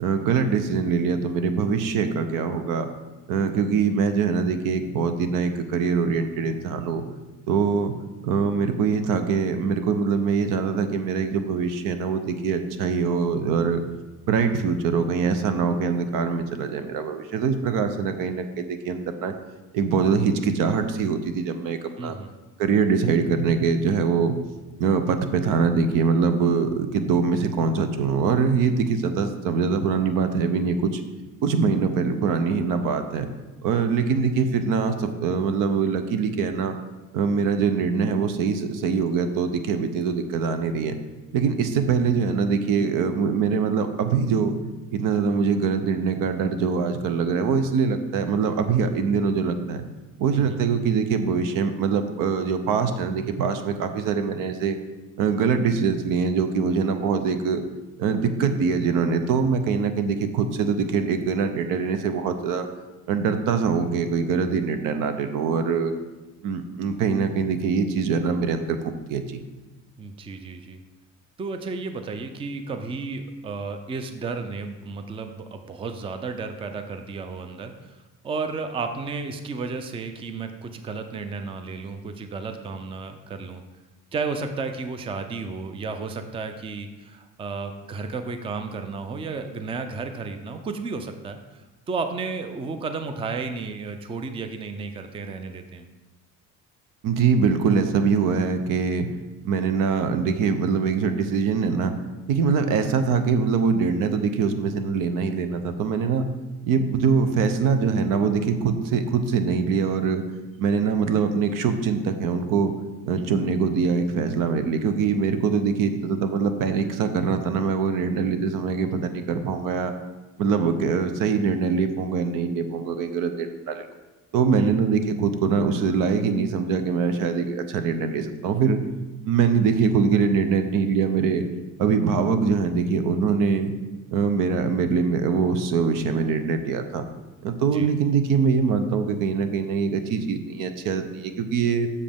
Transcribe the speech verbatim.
अ, गलत डिसीज़न ले लिया तो मेरे भविष्य का क्या होगा? अ, क्योंकि मैं जो है ना देखिए एक बहुत ही ना एक करियर ओरिएंटेड इंसान हूँ। तो अ, मेरे को ये था कि मेरे को मतलब मैं ये चाहता था कि मेरा एक जो भविष्य है ना वो देखिए अच्छा ही हो और ब्राइट फ्यूचर हो, कहीं ऐसा ना हो कि अंधकार में चला जाए मेरा भविष्य। तो इस प्रकार से ना कहीं न कहीं देखिए अंदर ना एक बहुत ज़्यादा हिचकिचाहट सी होती थी जब मैं एक हुँ, अपना हुँ। करियर डिसाइड करने के जो है वो अ, पथ पे था ना देखिए मतलब कि दो में से कौन-सा चुनूँ। और ये देखिए ज़्यादा सब ज़्यादा पुरानी बात है भी नहीं, कुछ कुछ महीनों पहले पुरानी ही ना बात है। अ, लेकिन देखिए फिर ना सब अ, मतलब लकीली क्या है ना अ, मेरा जो निर्णय है वो सही स सही हो गया, तो देखिए अब इतनी तो दिक्कत आ नहीं रही है। लेकिन इससे पहले जो है ना देखिए अ, म मेरे मतलब अभी जो इतना ज़्यादा मुझे गलत निर्णय का डर जो आजकल लग रहा है वो इसलिए लगता है, मतलब अभी इन दिनों जो लगता है वो इसलिए हुँ, लगता है क्योंकि देखिए भविष्य में मतलब अ, जो पास्ट है ना देखिए पास्ट में काफ़ी सारे मैंने ऐसे अ, गलत डिसीज़न्स लिए हैं जो कि मुझे ना बहुत एक अ, दिक्कत दी है जिन्होंने। तो मैं कहीं न कहीं देखिए खुद से तो देखिए एक ना निर्णय लेने से बहुत ज़्यादा अ, डरता-सा हूँ कि कोई गलत ही निर्णय ना ले लूँ। और उम उम, कहीं न कहीं देखिए ये चीज़ जो है ना मेरे अंदर घूमती है। जी। जी, जी, जी। तो अच्छा ये बताइए कि कभी अ, इस डर ने मतलब अ, बहुत ज़्यादा डर पैदा कर दिया हो अंदर और आपने इसकी वजह से कि मैं कुछ गलत निर्णय ना ले लूँ, कुछ गलत काम ना कर लूँ। चाहे हो सकता है कि वो शादी हो या हो सकता है कि अ, घर का कोई काम करना हो या नया घर खरीदना हो, कुछ भी हो सकता है। तो आपने वो कदम उठाया ही नहीं अ, छोड़ ही दिया कि नहीं, नहीं करते हैं, रहने देते हैं? जी, बिल्कुल ऐसा भी हुआ है कि मैंने ना देखिए मतलब एक जो डिसीज़न है ना, देखिए मतलब ऐसा था कि मतलब वो निर्णय तो देखिए उसमें से ना लेना ही लेना था। तो मैंने ना ये जो फ़ैसला जो है ना वो देखिए खुद से खुद से नहीं लिया, और मैंने ना मतलब अपने एक शुभचिंतक हैं उनको अ, चुनने को दिया एक फ़ैसला मेरे लिए। क्योंकि मेरे को तो देखिए इतना ज़्यादा मतलब पैनिक सा कर रहा था ना मैं वो निर्णय लेते समय कि पता नहीं कर पाऊँगा या मतलब क सही निर्णय ले पाऊँगा या नहीं ले पाऊँगा, कहीं गलत निर्णय ना ले लूँ। तो मैंने हुँ, ना देखिए खुद को ना उस लायक ही नहीं समझा कि मैं शायद एक अच्छा निर्णय ले सकता हूँ। फिर मैंने देखिए खुद के लिए निर्णय नहीं लिया। मेरे अभिभावक जो हैं देखिए उन्होंने अ, मेरा मेरे लिए मे वो उस विषय में निर्णय लिया था। अ, तो जी। लेकिन देखिए मैं ये मानता हूँ कि कहीं न कहीं ना ये एक अच्छी चीज़ नहीं है, अच्छी आदत नहीं है, क्योंकि ये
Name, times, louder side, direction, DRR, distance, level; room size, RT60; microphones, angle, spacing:
voice 1, 0.0-2.9 3.3-7.1 7.5-7.9 8.2-13.8 14.3-19.3 19.7-22.1 22.6-24.4 24.8-31.0 31.4-33.3 33.6-36.8 37.1-41.0 41.3-44.6 44.9-49.8 50.2-54.8 55.2-57.6 58.0-62.7 63.1-65.9 66.4-69.4 97.0-99.1 99.4-101.9 102.3-106.3 106.6-110.2 110.6-112.7 113.1-119.9 120.4-123.9 124.3-128.8 129.2-131.5 131.8-133.7 134.1-137.0 137.4-141.9, right 5 dB, 75° right, 9 dB, 0.8 m, -23 dB
voice 2, 22.0-22.3 50.3-50.6 70.0-70.8 71.4-83.6 84.1-95.9 113.2-113.3 124.6-124.7 137.7-137.9, right 4 dB, 15° right, 7 dB, 0.4 m, -33 dB
7.5 x 6.6 x 3.5 m, 1.1 s
cardioid pair, 150°, 33 cm